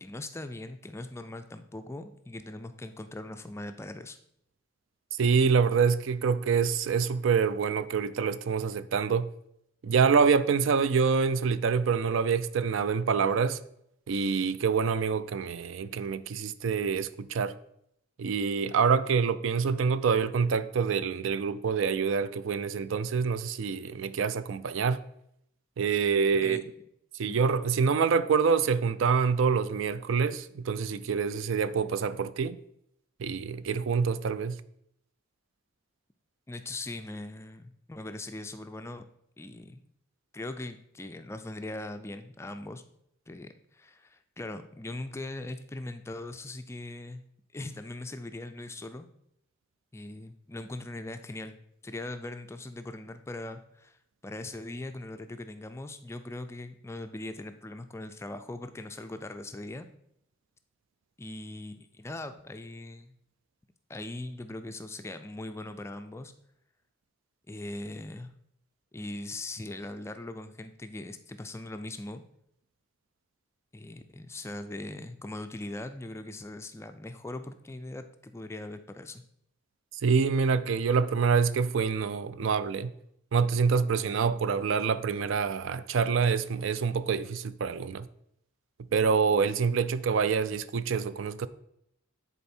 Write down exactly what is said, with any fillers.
que no está bien, que no es normal tampoco y que tenemos que encontrar una forma de parar eso. Sí, la verdad es que creo que es es súper bueno que ahorita lo estemos aceptando. Ya lo había pensado yo en solitario, pero no lo había externado en palabras. Y qué bueno, amigo, que me, que me quisiste escuchar. Y ahora que lo pienso, tengo todavía el contacto del, del grupo de ayuda al que fue en ese entonces. No sé si me quieras acompañar. Ok, Eh, si yo, si no mal recuerdo, se juntaban todos los miércoles. Entonces, si quieres, ese día puedo pasar por ti y ir juntos, tal vez. de hecho sí, me, me parecería súper bueno y creo que, que nos vendría bien a ambos. Eh, claro, yo nunca he experimentado eso, así que eh, también me serviría el no ir solo. Y lo encuentro una idea genial. Sería ver entonces de coordinar para, para ese día con el horario que tengamos. Yo creo que no debería tener problemas con el trabajo porque no salgo tarde ese día. Y, y nada, ahí, ahí yo creo que eso sería muy bueno para ambos. Eh, y si el hablarlo con gente que esté pasando lo mismo, eh, sea de, como de utilidad, yo creo que esa es la mejor oportunidad que podría haber para eso. Sí, mira que yo la primera vez que fui no, no hablé. No te sientas presionado por hablar la primera charla, es, es un poco difícil para algunos. Pero el simple hecho que vayas y escuches o conozcas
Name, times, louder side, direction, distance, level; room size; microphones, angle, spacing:
voice 1, 0.0-4.2 26.4-26.6 36.5-39.0 39.4-39.8 40.3-42.8 43.3-47.2 47.5-49.1 49.9-59.9 61.2-63.1 63.9-66.3 67.5-68.3 68.9-72.2 73.7-79.2, left 2 dB, 10° left, 0.3 m, -40 dB
voice 2, 5.2-9.3 9.8-13.6 14.1-17.5 18.2-25.0 25.8-26.6 27.2-32.6 33.2-34.6 80.0-82.9 83.3-88.1 88.9-91.5, right 5 dB, 65° right, 0.4 m, -26 dB
10.0 x 4.2 x 4.4 m
head